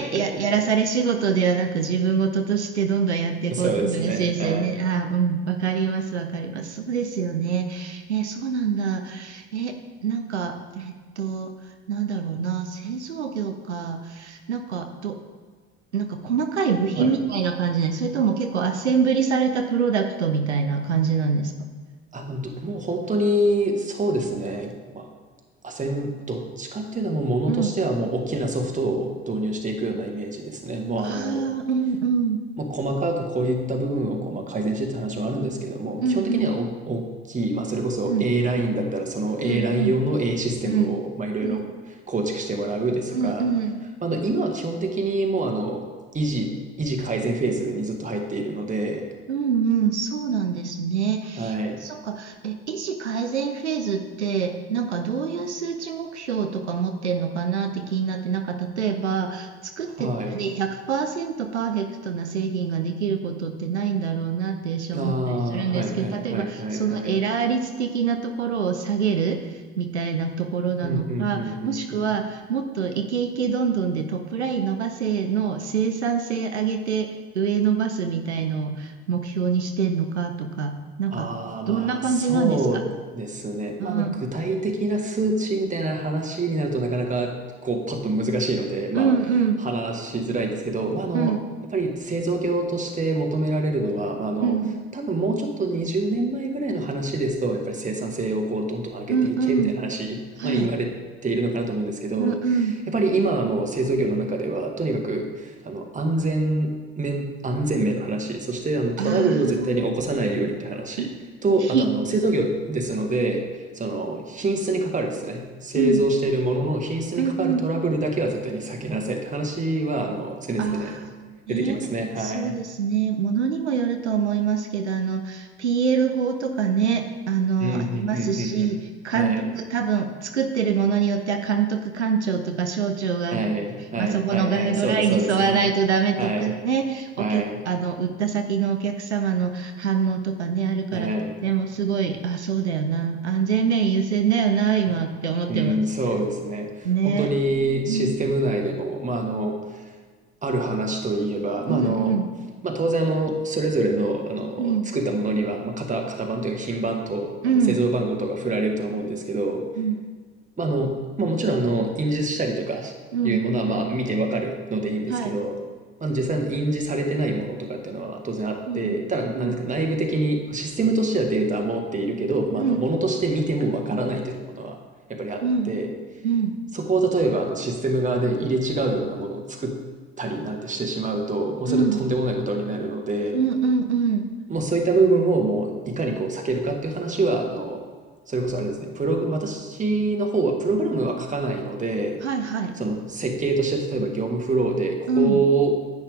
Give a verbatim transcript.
や, やらされ仕事ではなく自分事としてどんどんやっていこうという話ですよね。ああ、うん、わかりますわかります。そうですよね。えー、そうなんだ。え、なんか、えっと、なんだろうな、製造業か、なんか、ど、なんか細かい部品みたいな感じね。それとも結構アセンブリされたプロダクトみたいな感じなんですか？あ、もうどもう本当にそうですね。まあ、アセンどっちかっていうのはもうものとしてはもう大きなソフトを導入していくようなイメージですね。もうあのああ、うんうん。もう細かくこういった部分をこうまあ改善してって話はあるんですけども、基本的にはお大きい、まあ、それこそ A ラインだったらその A ライン用の A システムをまあいろいろ構築してもらうですとか、あの今は基本的にもうあの維持、維持改善フェーズにずっと入っているので、うんうん、そうなんですね。はい、そっか、え、維持改善フェーズって、なんかどういう数値目標とか持ってんのかなって気になって、なんか例えば、作ってたはらでい。ひゃくパーセントパーフェクトな製品ができることってないんだろうなって私はあ思ったりするんあ、ですけど、はいはい例えばはいはいそのはい。エラー率的なところを下げるみたいなところなうんうんのか、もしくはもっとイケイケどんどんでトップライン伸ばせの生産性上げて上伸ばすみたいのを目標にしてんのかとか、なんかああ、どんなまあ、感じなんですか？そうですね。まあ、あの具体的な数値みたいな話になるとなかなかこうパッと難しいので、うんうまあ、ん話しづらいんですけど、まあ、あの、うんやっぱり製造業として求められるのは、あの、うん多分もうちょっとにじゅうねんまえぐらいの話ですと、やっぱり生産性をこうどんどん上うんげていけみたいなうん話、まあ、言われはいているのかなと思うんですけど、うんやうんっぱり今の製造業の中では、とにかくあの安全面、安全面の話、そしてあのトラブルを絶対に起こさないようにって話と、あとあの製造業ですので、その品質に関わるですね、製造しているものの品質に関わるトラブルだけは絶対に避けなさいって話はあの常々ね出てきますね。そうではすね。ものにもよると思いますけど、あの、ピーエル 法とかね、あい。うんうんの、ありますし、うんうんうん。は監督、い。多分、作ってるものによっては監督官庁とか省庁がいて、はいまあ、はいそこのガイドラインに沿わないとダメとかね、お客、あの、売った先のお客様の反応とかね、あるから、でもすごい、あ、そうだよな、安全面優先だよな、今って思ってます。そうですね。本当ね。にシステム内でも、まあ、あのある話といえば、まああのまあ、当然あのそれぞれの、あの作ったものには、まあ、型、型番というか品番と製造番号とか振られると思うんですけど、まああのまあ、もちろんあの印字したりとかいうものはまあ見てわかるのでいいんですけど、まあ、実際に印字されてないものとかっていうのは当然あって、ただなんですか、内部的にシステムとしてはデータを持っているけど、まあ、ものとして見てもわからないというものはやっぱりあって、そこを例えばシステム側で入れ違うようなものを作ったりなんてしてしまうと、もうそれはとんでもないことになるので、もうそういった部分をもういかにこう避けるかっていう話は、あのそれこそあれですね、プロ私の方はプログラムは書かないので、はいはい。その設計として例えば業務フローでここを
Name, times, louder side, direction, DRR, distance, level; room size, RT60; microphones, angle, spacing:
voice 1, 0.0-9.7 10.0-11.5 11.9-15.2 15.9-21.5 27.5-27.7 31.0-32.4 36.0-36.5 38.0-38.3 39.4-40.0 40.6-40.9 41.4-41.7 43.1-43.8 49.3-59.5 59.8-77.1 77.3-80.7 81.0-81.3 81.7-82.6 83.8-84.1 88.9-89.6 91.1-91.4 94.4-94.8 99.1-99.7 100.4-100.7 102.2-102.7 109.0-109.9 111.0-111.1 111.5-111.9 115.7-116.0 117.2-117.6 120.6-121.7 122.2-133.4 134.0-141.1 141.4-145.7 146.8-147.3 147.9-148.1 151.7-152.3 154.6-154.9 157.4-157.8 159.8-160.0 163.1-163.4 165.1-165.4 168.7-169.0 169.4-169.5 172.5-172.8 175.4-175.7 176.2-176.5 181.7-182.0 183.3-184.2 192.2-192.7 195.1-195.4, right 6 dB, 90° right, 6 dB, 0.6 m, -25 dB
voice 2, 3.5-4.7 17.0-17.1 22.1-25.1 25.6-31.4 32.6-41.7 42.1-43.5 44.0-45.8 46.1-46.5 46.8-49.0 51.4-51.8 60.0-60.3 64.9-67.2 70.8-72.1 81.1-82.8 83.1-87.3 87.6-89.1 89.6-91.3 91.7-94.5 94.9-100.9 101.2-102.4 102.9-106.7 107.0-111.1 111.4-121.1 121.5-122.6 127.6-128.8 129.1-129.5 133.3-135.6 136.2-136.5 137.2-137.6 140.9-141.5 145.5-149.8 150.4-152.1 152.6-159.6 160.6-162.9 163.2-165.6 166.0-174.8 175.1-175.9 176.7-179.8 180.2-183.4 184.5-187.8 188.3-192.2 192.8-195.7, right 2 dB, 20° right, 2 dB, 1.6 m, -26 dB
10.5 x 8.0 x 3.5 m, 1.5 s
figure-of-eight pair, 60°, 33 cm